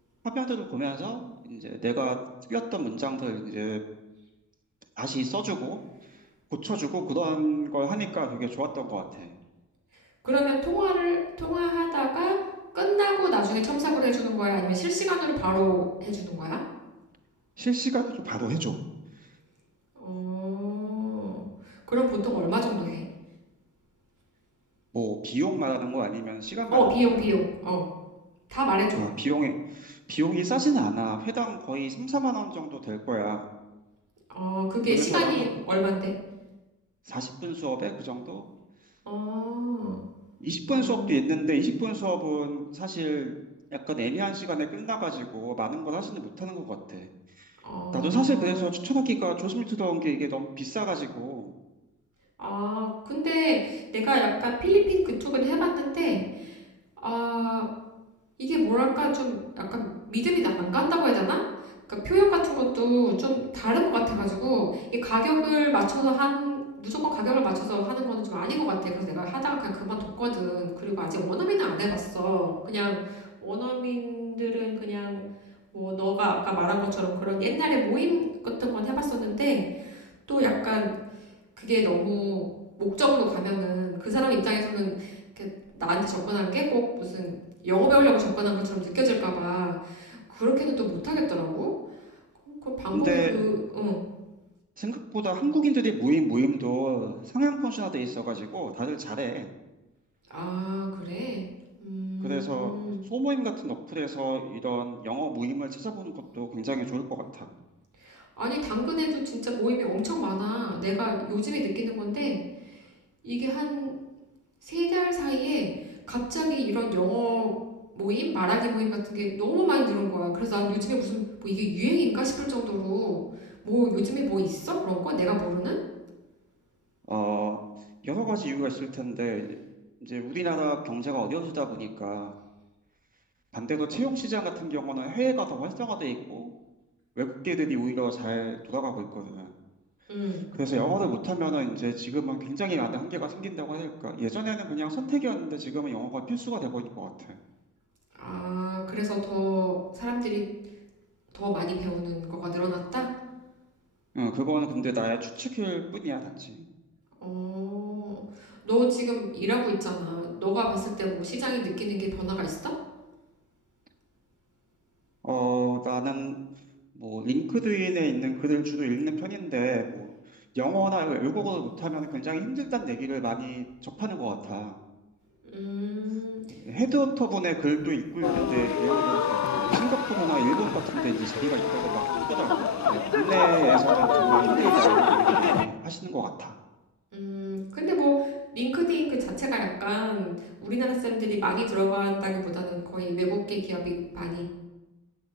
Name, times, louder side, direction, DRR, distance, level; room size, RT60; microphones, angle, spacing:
voice 1, 0.2-2.2 2.5-3.8 5.0-5.8 6.6-9.3 17.6-18.8 24.9-27.2 28.9-33.4 34.9-35.4 37.1-38.5 40.4-43.4 43.7-47.1 47.4-47.5 47.9-51.5 92.9-93.4 94.8-99.5 102.2-102.8 103.1-107.0 107.3-107.5 127.1-127.6 128.0-129.6 130.0-132.3 133.5-136.5 137.2-139.5 140.3-147.4 154.1-156.6 165.2-166.4 166.9-174.8 176.7-182.0 182.3-186.5, right 2 dB, 30° right, 6 dB, 1.2 m, -29 dB
voice 2, 10.2-12.4 12.7-16.6 19.9-23.0 26.7-27.9 28.5-29.0 34.3-36.1 39.0-40.0 40.7-41.1 47.6-48.6 52.4-56.6 57.0-57.7 58.4-75.2 75.7-80.9 81.6-82.5 82.8-85.5 85.7-87.4 87.6-91.7 92.5-94.0 100.3-101.5 101.8-103.0 108.0-112.4 112.6-112.9 113.2-113.9 114.6-117.5 118.0-125.8 140.1-140.4 148.2-150.4 151.3-153.1 157.2-162.7 175.5-176.4 187.1-194.4, right 1 dB, 90° right, 2 dB, 2.9 m, -27 dB
sound 1, 178.2-185.7, left 9 dB, 65° left, 0.5 m, -24 dB
8.7 x 8.1 x 7.9 m, 1.0 s
wide cardioid pair, 105°, 30 cm